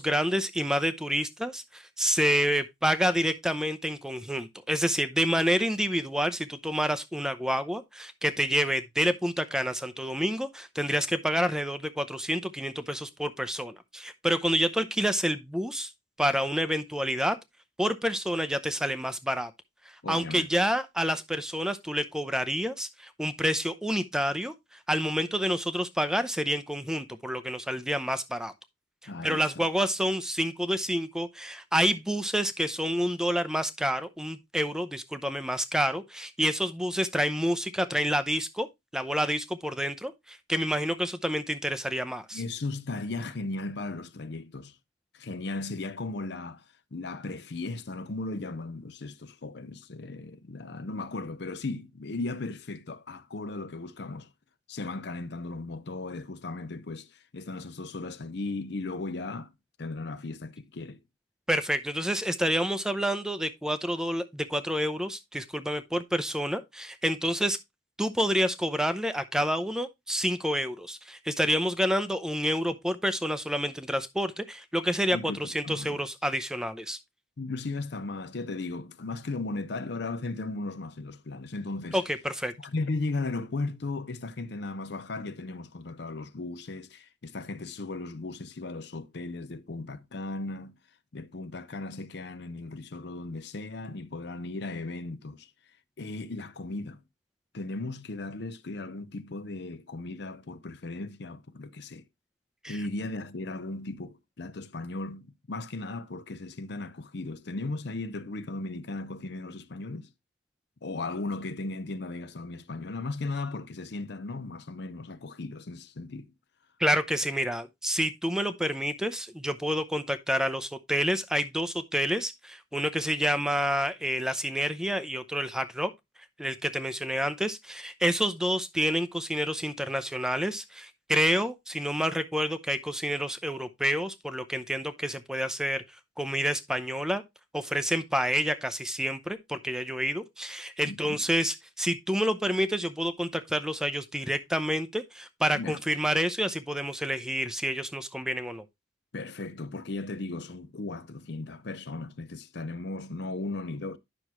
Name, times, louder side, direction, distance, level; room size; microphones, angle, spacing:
voice 1, 0.0-15.9 16.2-17.4 17.8-19.5 20.1-24.5 24.9-28.5 29.2-38.7 38.9-42.4 61.5-67.6 68.0-77.0 81.9-82.5 102.6-102.8 116.8-125.9 126.4-135.8 136.2-137.2 137.5-148.6, equal, 5° right, 0.6 m, -28 dB
voice 2, 20.0-20.5 29.1-29.7 42.3-44.8 45.1-46.6 46.9-54.3 54.7-59.5 59.8-61.0 75.1-76.0 77.4-82.0 82.6-90.8 91.1-95.5 96.0-97.0 97.5-102.1 102.7-110.1 110.8-116.3 140.9-141.2 145.5-145.8 149.1-154.0, left 2 dB, 60° left, 0.6 m, -36 dB
9.9 x 6.0 x 3.0 m
head